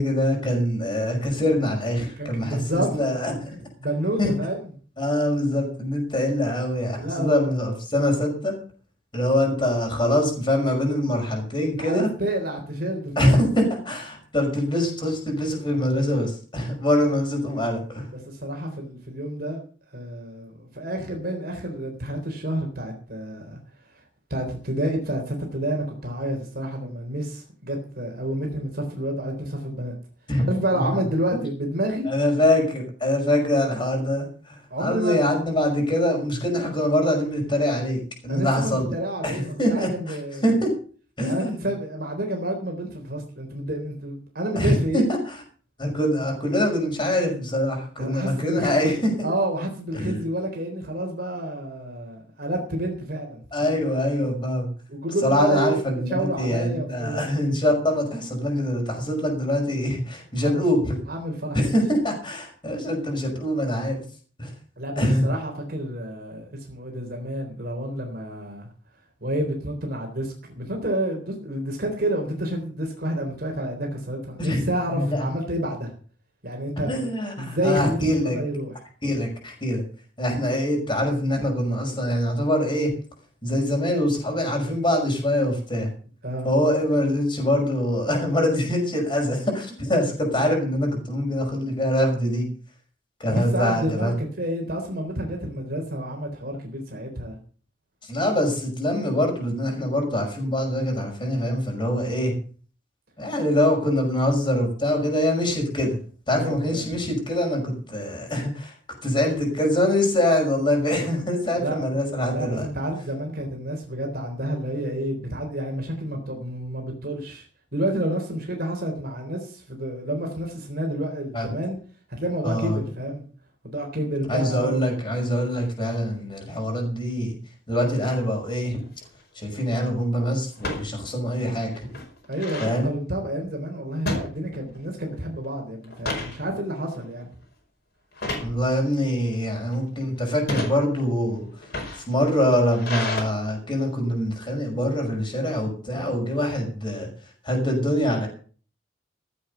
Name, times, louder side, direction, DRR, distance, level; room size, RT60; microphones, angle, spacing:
voice 1, 0.0-2.6 2.9-3.6 4.2-4.3 5.0-8.6 9.1-12.1 13.2-18.1 30.3-30.4 30.7-31.0 31.3-31.4 32.1-38.9 39.2-40.2 40.4-40.7 41.2-41.6 44.6-45.4 45.8-49.3 49.9-50.2 53.5-54.7 55.2-61.0 61.5-64.0 64.4-64.5 65.0-65.3 74.4-74.6 74.9-75.2 76.8-78.4 79.0-79.8 80.2-82.9 83.4-85.9 86.4-92.5 93.2-94.1 98.0-102.4 103.2-106.0 106.3-108.7 109.0-112.7 121.3-121.5 122.4-122.8 124.3-127.4 127.7-128.8 129.3-131.9 132.6-132.9 138.4-141.5 141.9-147.1 147.4-148.3, left 1 dB, 25° left, 1 dB, 5.6 m, -24 dB
voice 2, 2.2-2.9 3.8-4.6 7.0-7.4 11.8-13.4 17.0-17.1 18.1-19.6 19.9-23.6 23.9-24.0 24.3-29.9 30.5-32.1 34.7-35.2 38.3-40.5 41.2-45.1 48.0-48.9 49.2-53.7 54.9-57.2 60.4-60.6 61.1-61.7 64.8-68.7 69.2-75.9 76.4-77.0 77.4-78.8 86.2-86.5 93.2-97.4 106.3-106.9 111.6-111.8 112.3-117.5 117.7-121.8 122.2-123.3 123.6-125.0 132.3-137.3, right 1 dB, 55° right, 2 dB, 3.7 m, -29 dB
sound 1, 128.8-129.2 130.6-130.9 131.4-131.5 131.7-132.8 134.1-134.9 135.2-135.4 135.8-136.4 136.9-137.2 138.2-138.5 139.3-139.7 140.3-140.7 141.5-143.2, left 2 dB, 60° left, 5.3 m, -31 dB
16.5 x 8.3 x 6.9 m, 0.42 s
head